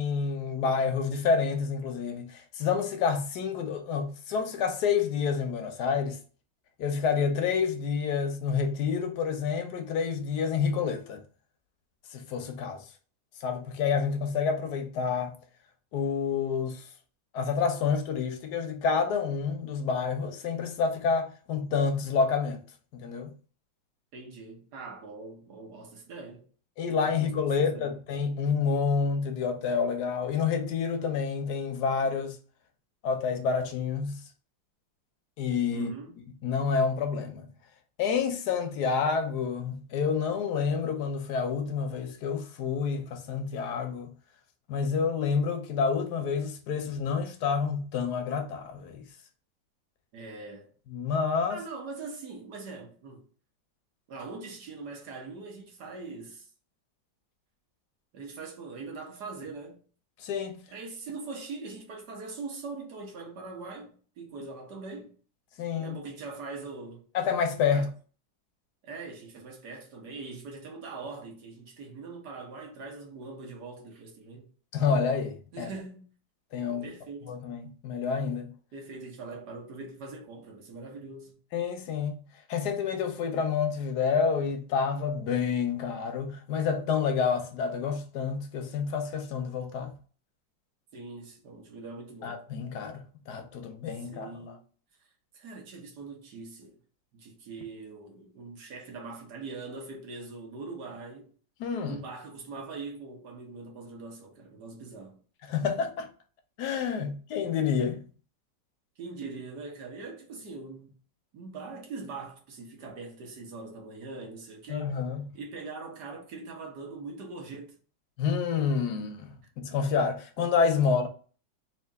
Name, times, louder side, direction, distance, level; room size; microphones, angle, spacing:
voice 1, 0.0-6.2 6.8-11.2 12.1-12.8 13.4-15.3 15.9-16.8 17.3-22.6 22.9-23.3 26.8-32.4 33.0-34.2 35.4-35.9 36.4-37.5 38.0-44.1 44.7-49.0 50.9-51.6 60.2-60.6 65.6-66.0 67.1-67.9 74.7-75.7 76.5-76.9 77.3-78.5 81.5-82.2 82.5-89.9 92.2-94.6 101.6-102.0 105.5-106.1 106.6-108.1 114.7-115.3 118.2-121.1, left 6 dB, 70° left, 1.1 m, -28 dB
voice 2, 24.1-26.4 27.0-27.3 27.6-28.0 35.7-36.2 50.1-50.7 51.5-53.3 54.1-56.5 58.1-59.8 60.7-65.1 65.8-67.0 67.7-67.9 68.8-74.5 75.5-76.1 76.7-77.3 78.7-81.4 90.9-92.4 94.0-94.6 95.0-96.8 97.1-101.3 101.8-105.2 107.0-107.1 109.0-111.0 111.3-115.0 115.3-117.8 120.8-120.9, right 3 dB, 65° right, 1.5 m, -42 dB
3.6 x 2.8 x 3.4 m
omnidirectional pair, 2.0 m